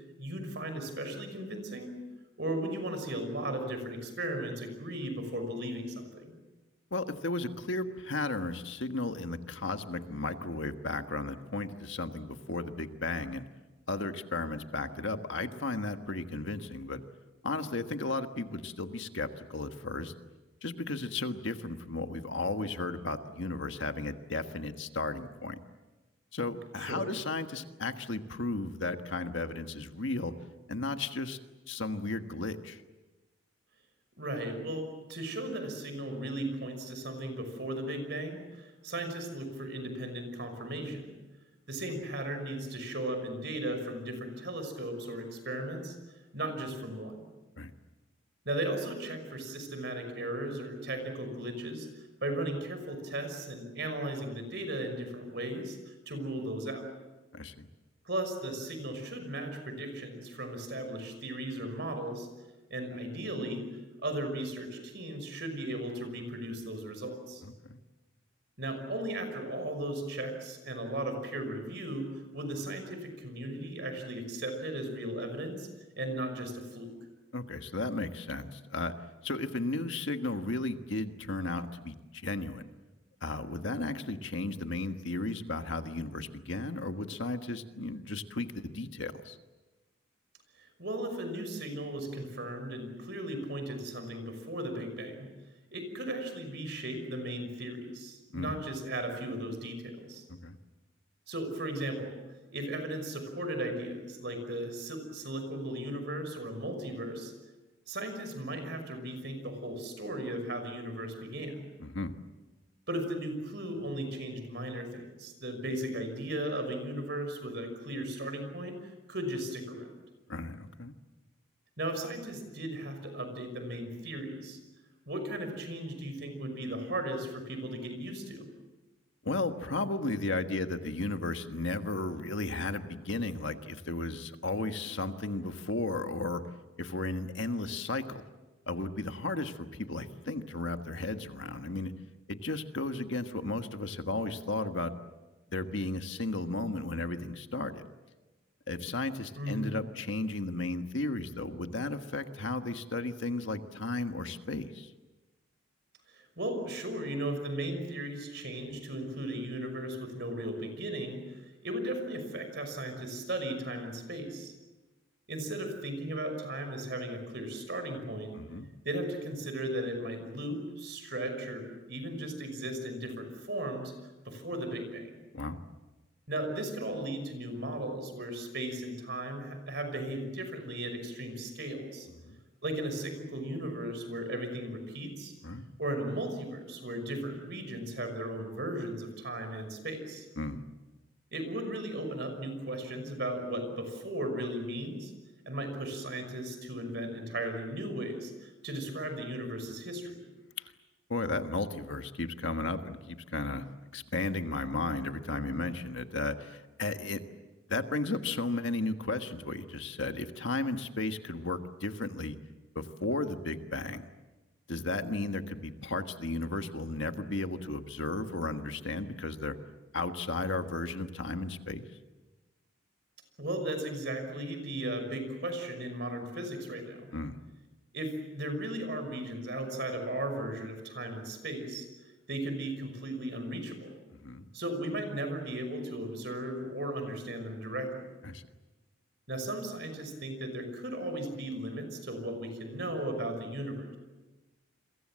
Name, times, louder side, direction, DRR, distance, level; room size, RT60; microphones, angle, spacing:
voice 1, 0.2-2.0 2.4-6.3 26.8-27.2 34.2-41.1 41.7-46.0 46.3-47.1 48.4-51.9 52.2-56.9 58.1-62.3 62.7-63.7 64.0-67.4 68.6-75.7 76.0-76.9 90.6-95.3 95.7-100.2 101.3-102.2 102.5-107.3 107.9-111.7 112.9-119.9 121.8-124.6 125.1-128.5 149.4-149.8 156.1-164.5 165.3-168.3 168.8-173.9 174.2-175.1 176.3-182.1 182.6-185.3 185.8-190.3 191.3-195.1 195.5-200.2 223.4-227.1 227.9-231.9 232.3-233.9 234.5-238.0 239.3-244.0, right 1 dB, 60° right, 7 dB, 5.9 m, -36 dB
voice 2, 6.9-13.4 13.9-17.0 17.4-20.1 20.6-25.6 26.3-30.3 30.7-31.4 31.7-32.8 47.6-47.7 57.3-57.7 67.4-67.8 77.3-78.9 79.2-82.6 83.2-89.4 98.3-98.6 100.3-100.6 111.8-112.2 120.3-121.0 129.2-136.4 136.8-138.2 138.7-141.9 142.3-144.9 145.5-147.8 148.7-154.9 168.3-168.7 175.3-175.6 182.3-182.4 185.4-185.7 190.4-190.6 201.1-207.2 207.7-212.4 212.7-214.0 214.7-219.6 219.9-221.9 227.1-227.4 234.2-234.5 238.2-238.4, left 2 dB, 75° left, 8 dB, 1.5 m, -34 dB
29.0 x 23.0 x 7.6 m, 1.1 s
head